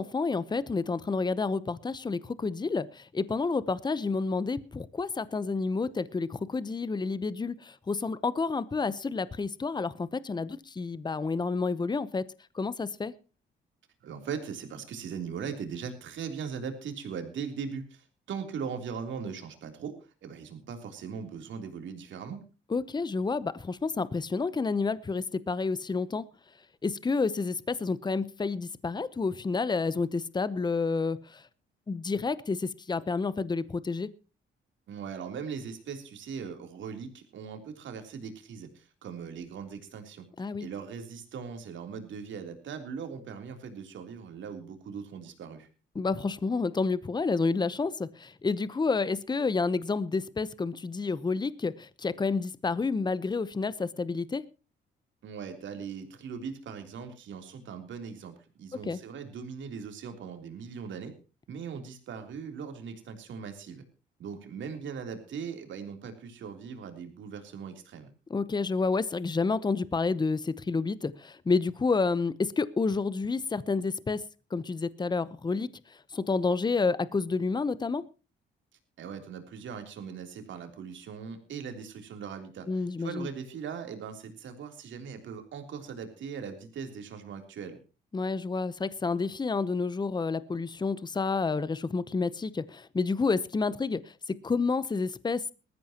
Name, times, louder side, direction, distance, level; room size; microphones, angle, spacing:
voice 1, 0.0-12.3 12.5-13.1 22.7-26.3 26.8-31.4 31.9-34.1 40.4-40.7 45.9-54.4 58.9-59.0 68.3-74.2 74.5-75.7 76.1-78.0 82.7-83.3 88.1-95.5, left 4 dB, 20° left, 0.9 m, -29 dB
voice 2, 14.0-22.5 34.9-45.7 55.2-61.1 61.5-63.8 64.2-68.1 79.0-87.8, right 6 dB, 70° right, 3.5 m, -40 dB
20.0 x 14.0 x 3.0 m
cardioid pair, 90°, 20 cm